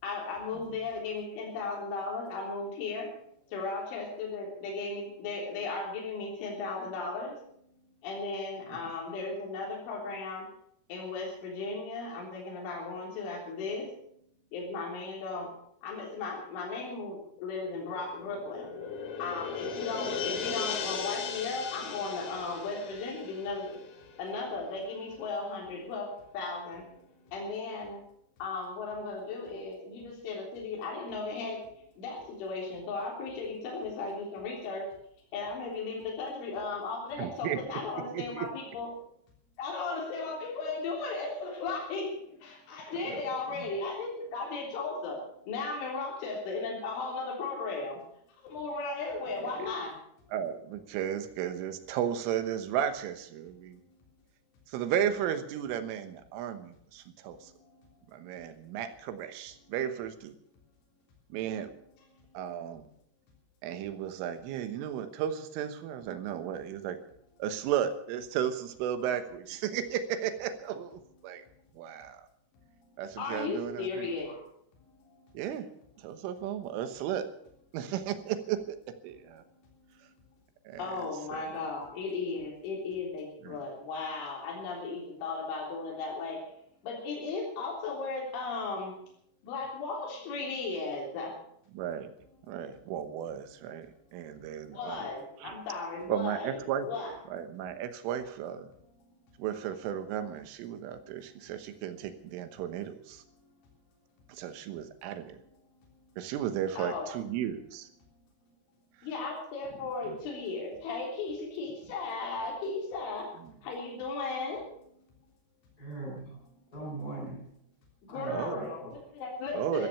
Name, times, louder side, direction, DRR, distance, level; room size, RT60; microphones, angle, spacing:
voice 1, 0.0-3.1 3.5-7.4 8.0-10.4 10.9-13.9 14.5-15.5 15.8-18.7 19.2-23.8 24.2-26.8 27.3-28.0 28.4-31.6 32.0-34.8 35.3-38.9 39.6-45.2 45.5-48.0 48.4-49.9 73.2-74.4 80.8-86.4 86.8-89.0 89.4-91.3 94.7-97.1 106.8-107.1 109.0-113.3 113.6-114.7 118.1-119.9, left 3 dB, 75° left, -1 dB, 6.0 m, -36 dB
sound 1, 17.6-24.6 24.9-25.0, left 6 dB, 50° left, 2.3 m, -37 dB
voice 2, 37.2-38.5 42.9-43.2 43.5-43.7 49.4-49.7 50.3-53.8 54.7-57.5 58.1-60.4 61.3-61.7 62.4-62.9 63.6-67.0 67.4-70.9 71.2-71.4 71.8-72.3 73.0-74.1 75.4-75.7 76.0-77.3 77.7-79.4 80.7-81.5 83.4-83.6 91.7-92.1 92.5-95.1 95.4-95.6 96.1-96.9 97.3-98.7 99.4-103.2 104.3-105.4 106.2-107.9 109.0-109.1 110.0-110.2 113.4-113.6 118.3-118.6 119.5-119.9, right 9 dB, 85° right, 10 dB, 3.7 m, -35 dB
voice 3, 115.8-116.4 116.7-117.5 118.1-118.9, right 2 dB, 20° left, -2 dB, 7.8 m, -40 dB
14.5 x 14.0 x 6.8 m, 0.71 s
omnidirectional pair, 5.6 m